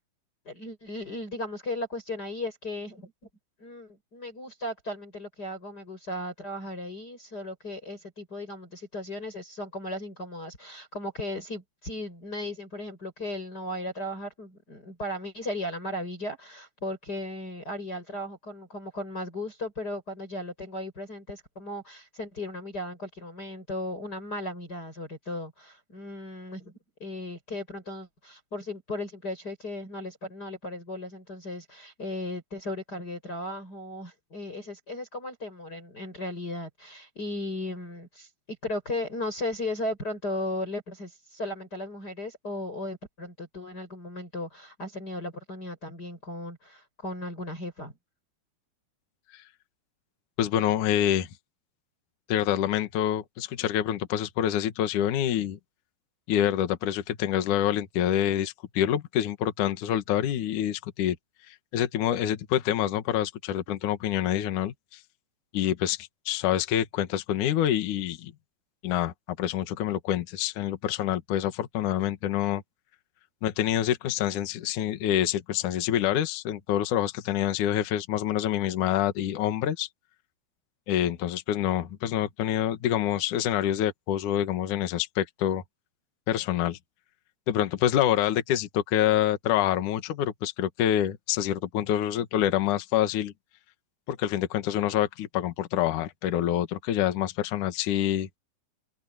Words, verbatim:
L- l- Digamos que la cuestión ahí es que mm, me gusta actualmente lo que hago, me gusta trabajar ahí, solo que ese tipo, digamos, de situaciones es- son como las incómodas. Como que si, si me dicen, por ejemplo, que él no va a ir a trabajar, mm, para mí sería la maravilla, porque haría el trabajo con, como con más gusto, pero cuando ya lo tengo ahí presente es como sentir una mirada en cualquier momento, una mala mirada sobre todo. Mm, eh, que de pronto por, sim- por el simple hecho de que no les, pa- no le pares bolas, entonces eh, te sobrecargue de trabajo. Eh, ese es, ese es como el temor en, en realidad. Y, mm, y creo que no sé si eso de pronto le pasa solamente a las mujeres o, o de pronto tú en algún momento has tenido la oportunidad también con, con alguna jefa. Pues bueno, eh, de verdad lamento escuchar que de pronto pases por esa situación y, y de verdad aprecio que tengas la valentía de discutirlo porque es importante soltar y, y discutir ese tipo, ese tipo de temas, ¿no? Para escuchar de pronto una opinión adicional. Y pues sabes que cuentas conmigo y, y, y nada, aprecio mucho que me lo cuentes. En lo personal, pues afortunadamente no, no he tenido circunstancias, si- si- eh, circunstancias similares. En todos los trabajos que he tenido han sido jefes más o menos de mi misma edad y hombres. Eh, entonces, pues no, pues no he tenido, digamos, escenarios de acoso, digamos, en ese aspecto personal. De pronto, pues laboral, de que sí toca trabajar mucho, pero pues creo que hasta cierto punto eso se tolera más fácil, porque al fin de cuentas uno sabe que le pagan por trabajar, pero lo otro que ya es más personal, sí,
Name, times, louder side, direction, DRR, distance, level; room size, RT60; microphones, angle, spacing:
voice 1, 0.4-3.1 3.6-38.3 38.6-48.0, left 1 dB, 20° left, 5.7 m, -36 dB
voice 2, 50.4-51.3 52.3-55.6 56.3-61.2 61.5-65.0 65.5-68.3 68.8-72.6 73.4-79.9 80.9-85.6 86.3-86.8 87.5-93.3 94.1-98.3, left 11 dB, 60° left, 2.3 m, -26 dB
open air
omnidirectional pair, 5.7 m